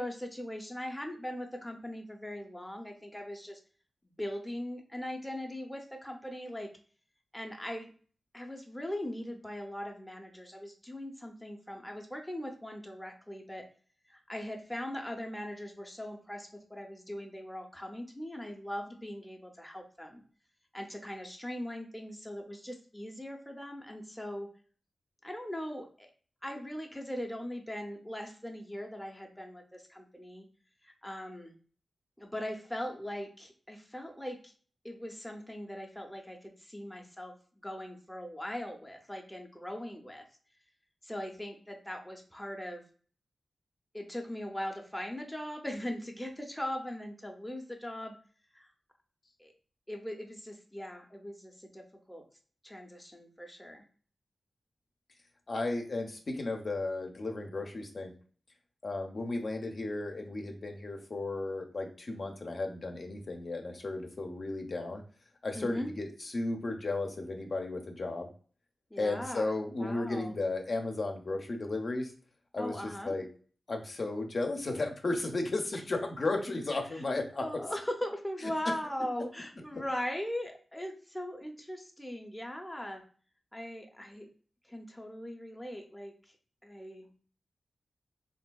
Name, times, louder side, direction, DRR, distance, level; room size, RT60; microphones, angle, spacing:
voice 1, 0.0-3.6 4.2-6.7 7.3-7.9 8.3-13.7 14.1-20.2 20.7-24.5 25.2-26.1 26.4-30.4 30.8-31.5 32.2-34.5 34.8-37.4 37.6-40.2 41.0-42.8 43.9-48.2 48.5-48.7 49.4-49.5 49.9-52.2 52.6-53.8 65.5-65.9 68.9-69.5 69.8-70.3 72.6-73.1 75.7-75.8 77.4-83.0 83.5-84.3 84.7-86.1 86.6-87.1, left 1 dB, 5° left, 2 dB, 0.6 m, -40 dB
voice 2, 55.5-58.1 58.8-65.0 65.4-68.3 69.0-72.1 72.5-73.3 73.7-77.5, left 2 dB, 55° left, 2 dB, 0.6 m, -34 dB
3.4 x 2.6 x 2.2 m, 0.42 s
wide cardioid pair, 75°, 0 cm